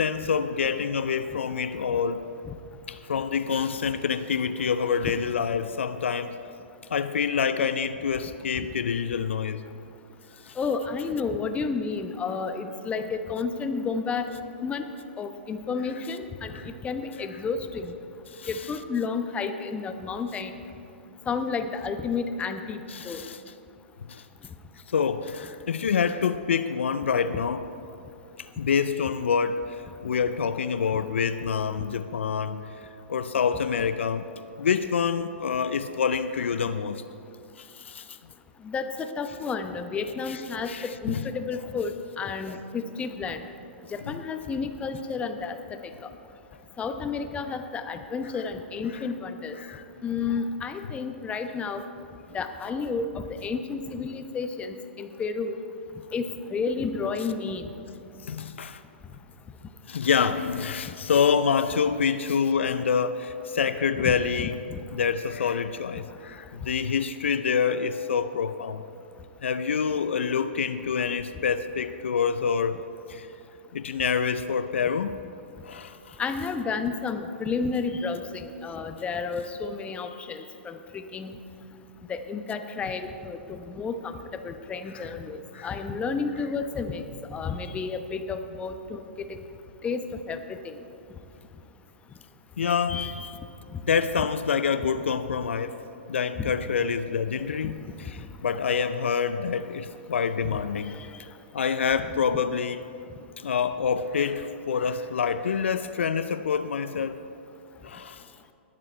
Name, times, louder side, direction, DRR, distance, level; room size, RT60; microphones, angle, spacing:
voice 1, 0.0-2.2 2.9-6.4 6.9-9.6 10.4-10.6 16.5-16.7 18.3-18.5 22.9-23.4 24.1-24.2 24.9-27.6 28.6-32.7 33.1-34.3 34.6-37.0 37.6-38.2 40.3-40.4 40.7-41.2 49.6-49.8 58.2-58.8 59.9-64.5 64.9-68.8 69.4-73.3 73.7-75.2 75.6-76.2 84.9-85.1 85.5-85.7 92.6-93.1 93.8-95.8 96.1-101.0 101.5-102.8 103.4-107.2 107.8-108.2, left 6 dB, 80° left, 11 dB, 0.5 m, -27 dB
voice 2, 10.6-14.3 14.6-14.9 15.2-16.5 16.8-17.9 18.5-20.6 21.3-22.8 23.0-23.2 38.6-43.4 43.9-45.8 46.8-49.6 50.0-51.8 52.3-55.6 56.1-57.7 63.9-64.8 76.2-81.4 82.1-87.0 87.3-89.4 89.8-90.8 92.9-93.4 94.2-94.3 96.4-96.5 97.6-97.7 100.8-101.1, left 5 dB, 20° left, 7 dB, 0.9 m, -31 dB
20.5 x 7.6 x 4.5 m, 2.6 s
hypercardioid pair, 115°, 6 cm